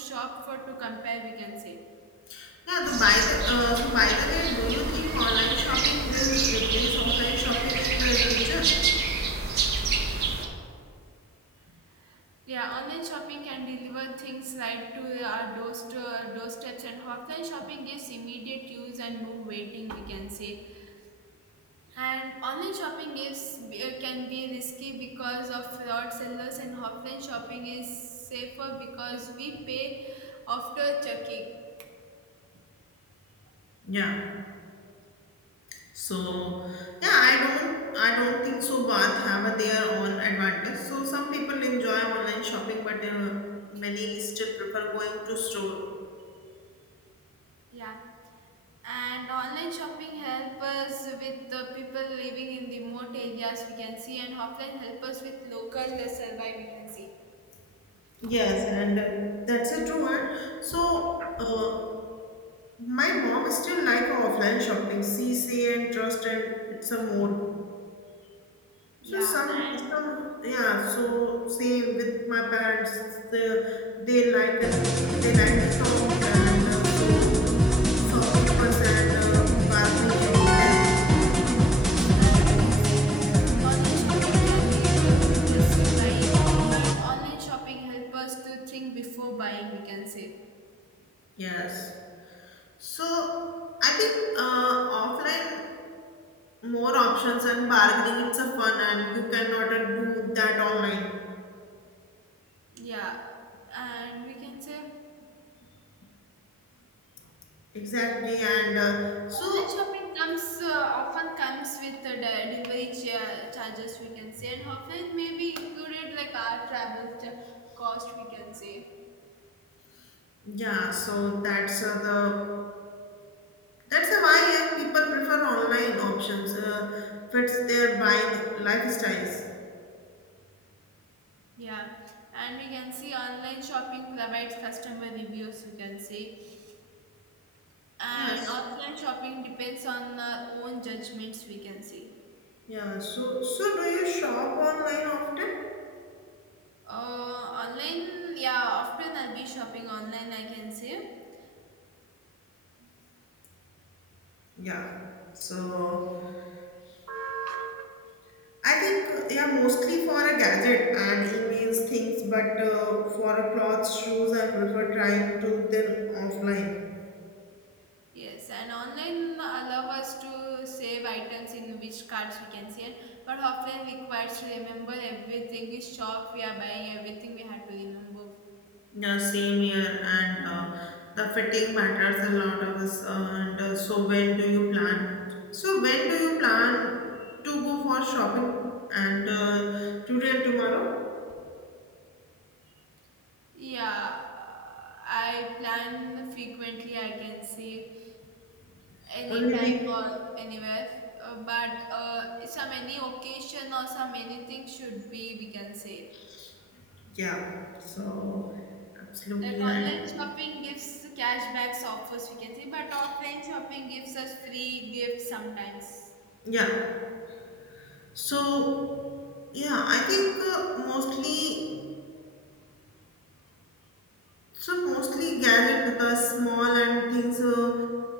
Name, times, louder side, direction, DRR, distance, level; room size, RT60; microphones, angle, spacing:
voice 1, 0.0-1.8 12.0-12.2 12.5-21.0 21.9-27.9 28.3-31.5 43.8-43.9 47.7-48.0 48.8-57.1 58.2-58.3 60.7-61.3 69.0-69.9 81.8-90.3 102.8-103.4 103.7-104.9 109.3-118.8 131.6-131.9 132.3-136.7 138.0-142.1 146.8-151.0 152.8-152.9 157.1-157.9 168.1-178.3 193.5-198.1 199.1-200.9 201.2-206.1 209.4-216.0, right 4 dB, 90° right, 5 dB, 0.6 m, -35 dB
voice 2, 2.3-8.7 33.9-34.2 35.9-43.4 43.7-45.8 58.2-59.2 59.5-61.1 61.4-61.8 62.8-67.4 69.0-69.6 69.9-73.0 73.3-74.8 75.1-77.4 78.0-80.8 91.4-91.9 92.8-93.3 93.8-95.6 96.6-101.1 107.7-109.7 120.5-122.4 123.9-129.4 138.1-138.5 142.7-145.6 154.6-154.9 155.4-156.1 158.6-166.8 178.9-185.1 185.5-188.5 188.9-190.9 199.3-199.7 206.3-206.5 207.1-207.4 207.9-208.4 209.1-209.9 216.4-216.8 217.8-217.9 218.1-219.0 219.5-221.8 224.5-227.9, left 2 dB, 65° left, 2 dB, 0.9 m, -26 dB
sound 1, 2.8-10.5, right 5 dB, 45° right, 0.7 m, -27 dB
sound 2, 74.6-86.9, equal, ahead, 0.4 m, -22 dB
9.7 x 5.1 x 4.7 m, 2.3 s
head